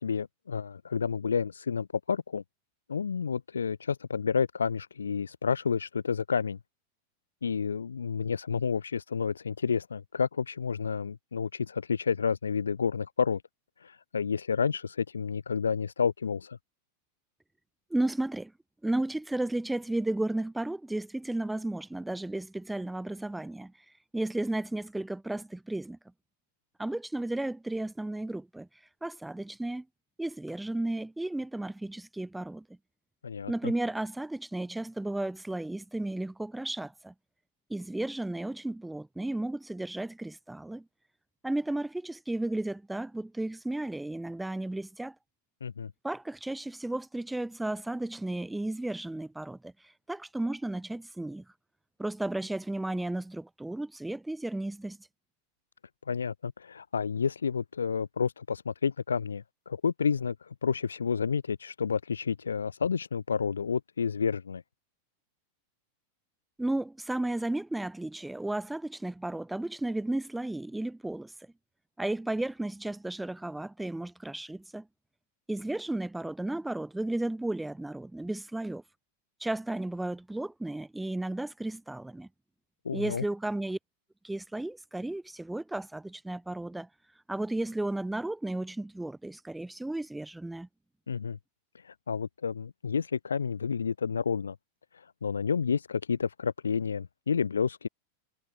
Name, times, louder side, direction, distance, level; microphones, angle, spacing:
voice 1, 0.0-2.4 2.9-6.6 7.4-13.4 13.8-16.6 33.2-33.7 45.6-45.9 56.1-64.6 82.8-83.2 91.1-91.4 91.8-94.5 94.9-97.9, left 6 dB, 70° left, 1.0 m, -30 dB
voice 2, 17.9-18.5 18.8-23.7 24.1-26.0 26.8-28.7 29.0-29.9 30.2-32.7 33.5-37.1 37.7-40.8 41.4-45.1 46.0-49.7 50.1-51.4 52.0-55.0 66.6-71.3 72.0-74.9 75.5-78.8 79.4-82.3 82.9-83.8 84.2-86.9 87.3-90.7, right 1 dB, 5° right, 3.8 m, -33 dB
figure-of-eight pair, 90°, 0 cm